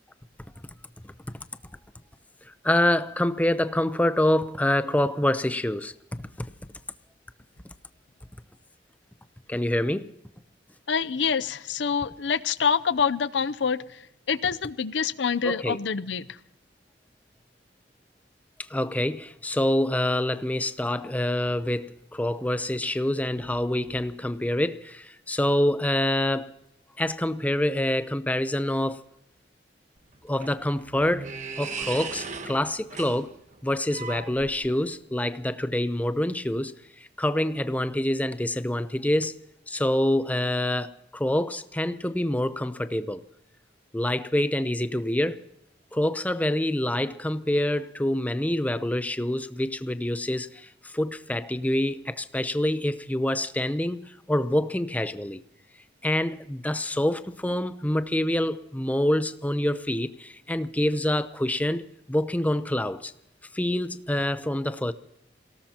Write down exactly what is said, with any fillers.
Uh, compare the comfort of uh, clock versus shoes. Can you hear me? Uh, yes, so let's talk about the comfort. It is the biggest point uh, of Okay. the debate. Okay. So uh, let me start uh, with croc versus shoes and how we can compare it. So uh, as compare uh, comparison of of the comfort of Crocs, classic clog versus regular shoes like the today modern shoes, covering advantages and disadvantages. So uh, Crocs tend to be more comfortable, lightweight and easy to wear. Crocs are very light compared to many regular shoes, which reduces foot fatigue, especially if you are standing or walking casually. And the soft foam material molds on your feet and gives a cushioned walking on clouds feels uh, from the first.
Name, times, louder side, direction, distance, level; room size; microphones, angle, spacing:
voice 1, 2.5-5.9 6.4-6.5 9.5-10.1 15.4-15.8 18.7-26.5 27.0-29.0 30.2-31.3 31.6-33.3 33.6-36.7 37.0-39.4 39.7-43.2 43.9-45.4 45.9-55.4 56.0-63.1 63.5-64.9, left 1 dB, 10° left, 0.6 m, -26 dB
voice 2, 10.9-13.8 14.3-16.2, left 6 dB, 80° left, 0.6 m, -26 dB
sound 1, 30.0-34.9, right 4 dB, 40° right, 1.2 m, -38 dB
27.5 x 18.0 x 2.9 m
head